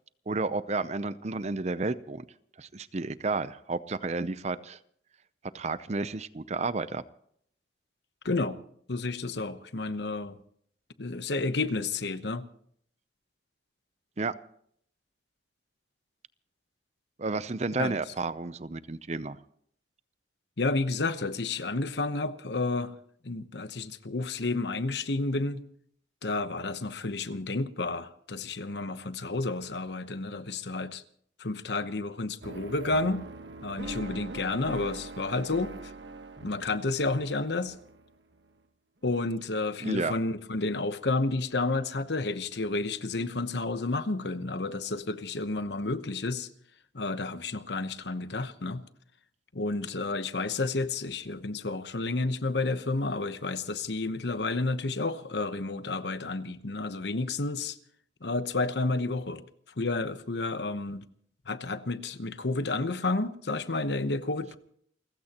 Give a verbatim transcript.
oder ob er am anderen, anderen Ende der Welt wohnt. Das ist dir egal. Hauptsache, er liefert vertragsmäßig gute Arbeit ab. Genau, so sehe ich das auch. Ich meine, äh, das Ergebnis zählt, ne? Ja. Was sind denn Ja, deine das, Erfahrungen so mit dem Thema? ja, wie gesagt, als ich angefangen habe, äh, in, als ich ins Berufsleben eingestiegen bin, da war das noch völlig undenkbar, dass ich irgendwann mal von zu Hause aus arbeite. Ne? Da bist du halt fünf Tage die Woche ins Büro gegangen. Äh, nicht unbedingt gerne, aber es war halt so. Man kannte es ja auch nicht anders. Und äh, viele Ja, von, von den Aufgaben, die ich damals hatte, hätte ich theoretisch gesehen von zu Hause machen können. Aber dass das wirklich irgendwann mal möglich ist, äh, da habe ich noch gar nicht dran gedacht, ne? Und äh, ich weiß das jetzt, ich äh, bin zwar auch schon länger nicht mehr bei der Firma, aber ich weiß, dass sie mittlerweile natürlich auch äh, Remote-Arbeit anbieten, ne? Also wenigstens äh, zwei, dreimal die Woche. Früher, früher ähm, hat, hat mit, mit Covid angefangen, sag ich mal, in der, in der Covid.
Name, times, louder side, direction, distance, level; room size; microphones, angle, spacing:
voice 1, 0.3-2.2 2.6-4.8 5.5-7.0 14.2-14.4 17.2-19.4 39.8-40.1, right 3 dB, 40° right, 0.6 m, -31 dB
voice 2, 8.2-8.6 8.9-10.4 11.0-12.5 17.8-17.9 20.6-22.9 23.2-25.6 26.2-31.0 31.4-33.2 33.6-35.9 36.4-37.8 39.0-46.5 46.9-48.8 49.5-57.8 58.2-59.4 59.8-61.0 61.5-64.6, left 3 dB, 70° left, 1.0 m, -31 dB
sound 1, 32.4-38.5, right 2 dB, 75° right, 1.4 m, -43 dB
29.0 x 15.5 x 3.0 m
head